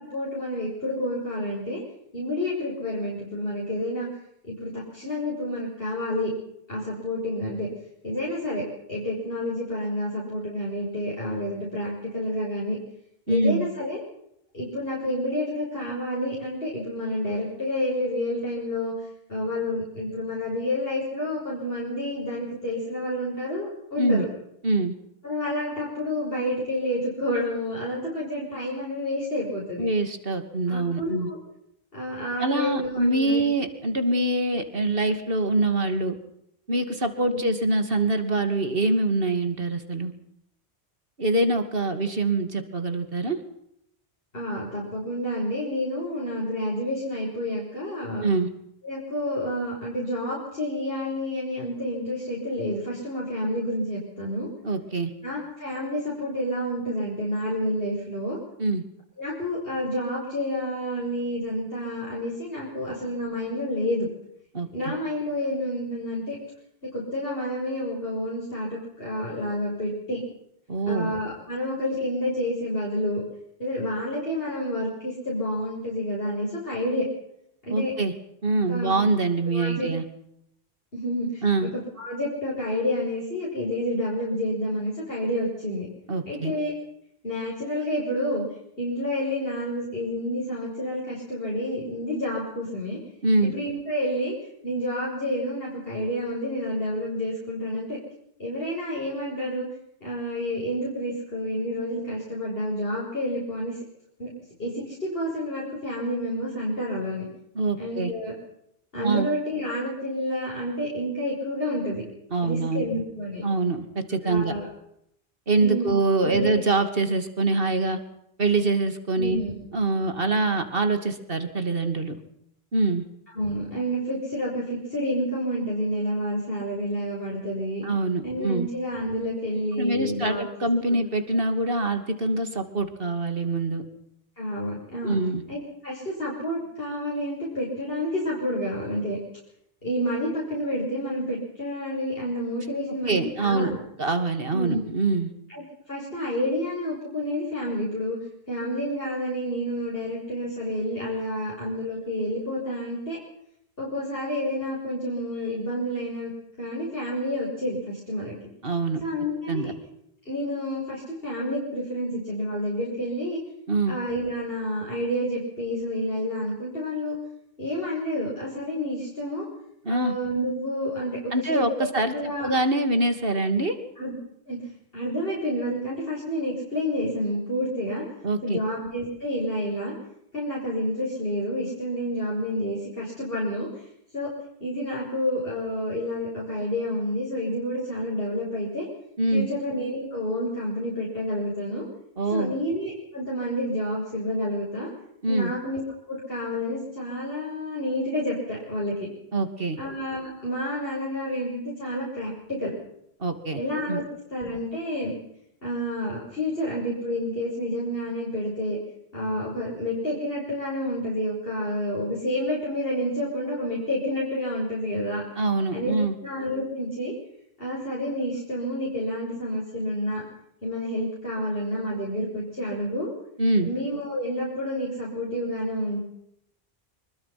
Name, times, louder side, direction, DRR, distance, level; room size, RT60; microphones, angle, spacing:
voice 1, 0.0-1.8 2.1-4.1 4.4-6.3 6.7-7.7 8.0-8.6 8.9-12.8 13.3-14.0 14.5-18.9 19.3-24.2 25.2-29.9 30.7-31.4 31.9-33.4 37.3-37.4 44.3-48.3 48.8-54.5 55.2-58.4 59.2-64.1 64.7-66.4 66.8-70.2 70.9-73.2 73.6-77.1 77.6-77.9 78.7-79.0 79.5-79.9 80.9-85.9 86.3-86.7 87.2-88.4 88.8-93.0 93.4-94.4 94.6-98.0 98.4-99.7 100.0-103.8 104.2-107.3 107.8-108.3 108.9-112.0 112.4-113.4 114.2-114.7 115.5-115.9 116.2-116.5 119.2-119.5 123.3-127.8 128.2-131.0 134.4-135.2 135.5-139.2 139.8-143.8 144.5-144.8 145.5-148.2 148.5-153.2 153.8-156.3 156.6-158.4 159.0-159.7 160.3-163.4 163.9-167.2 167.6-169.5 169.9-172.5 174.0-174.1 174.5-174.6 174.9-178.0 178.4-179.9 180.3-183.8 184.1-184.3 184.6-188.9 189.3-191.9 192.3-194.9 195.3-195.8 196.1-199.1 199.8-202.7 203.5-204.0 204.3-205.1 205.6-208.8 209.1-215.2 215.7-215.9 216.2-217.1 217.6-220.2 220.6-223.1 223.6-226.0, equal, 65° left, -5 dB, 7.2 m, -29 dB
voice 2, 13.3-13.7 24.0-24.2 24.6-24.9 29.8-31.3 32.4-36.1 36.7-40.1 41.2-43.4 48.2-48.5 54.6-55.1 58.6-58.9 64.5-64.9 70.7-71.1 77.7-78.1 78.4-80.1 81.4-81.7 86.1-86.5 93.2-93.5 107.5-108.1 109.0-109.3 112.3-112.9 113.4-114.5 115.5-118.0 118.4-119.4 119.7-122.2 122.7-123.1 127.8-128.7 129.8-133.8 135.0-135.4 143.1-145.3 158.6-159.0 159.5-159.7 163.7-164.0 169.8-170.1 171.3-172.1 172.4-173.8 178.2-178.6 189.2-189.5 192.2-192.5 195.2-195.5 199.3-199.8 203.2-203.6 203.9-204.0 215.4-216.1 223.4-223.7, right 2 dB, 65° right, 8 dB, 2.9 m, -24 dB
25.0 x 23.0 x 6.0 m, 0.76 s
omnidirectional pair, 1.0 m